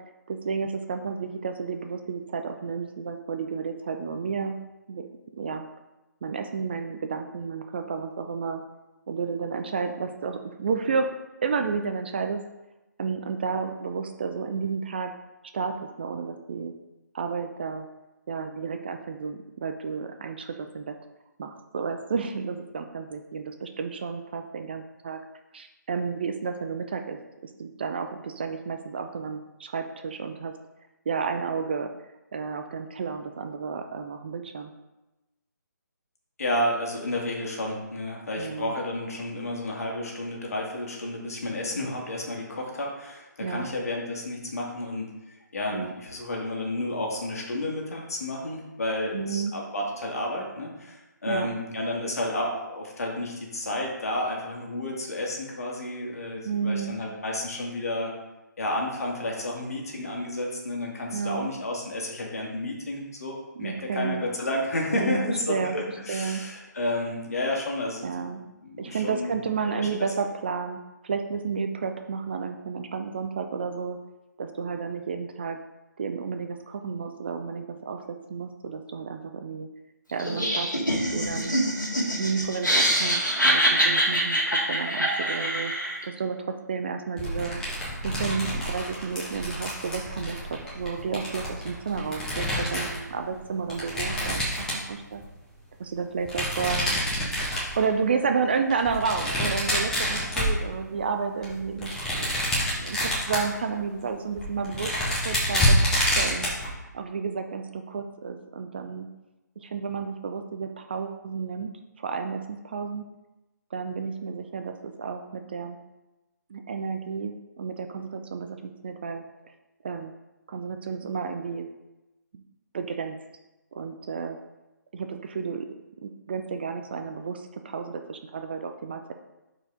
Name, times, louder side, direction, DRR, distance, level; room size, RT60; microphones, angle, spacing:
voice 1, 0.0-4.6 4.9-5.1 5.4-5.7 6.2-8.6 9.1-11.1 11.4-12.4 13.0-15.1 15.5-16.7 17.1-17.9 18.3-20.9 21.4-25.2 25.5-27.2 27.6-30.5 31.1-31.9 32.3-34.7 38.3-38.7 43.4-43.7 45.7-45.9 49.1-49.5 51.3-51.5 56.4-57.0 61.1-61.5 63.6-64.2 64.9-65.8 66.1-66.4 68.0-68.4 68.8-74.0 74.4-75.6 76.0-79.7 80.1-81.6 82.2-85.7 86.0-87.6 88.0-95.2 95.8-96.8 97.8-102.3 102.8-105.8 106.1-106.5 106.9-109.1 109.6-111.7 112.0-113.0 113.7-115.8 116.5-119.2 119.8-120.1 120.5-121.7 122.3-122.4 122.7-123.2 123.7-124.4 124.9-125.7 126.0-129.1, right 5 dB, 35° right, 6 dB, 0.4 m, -31 dB
voice 2, 36.4-45.1 45.5-58.1 58.6-68.3 68.6-69.4 69.6-69.9, left 1 dB, 55° left, -1 dB, 2.1 m, -31 dB
Laughter, 80.2-86.0, equal, 90° left, 2.1 m, -24 dB
sound 1, 87.2-93.0 93.7-95.2 96.2-97.9 98.7-101.0 101.4-103.6 104.0-104.1 104.4-106.7, equal, 5° left, 1.3 m, -27 dB
5.8 x 4.6 x 5.0 m, 1.0 s
figure-of-eight pair, 145°, 10 cm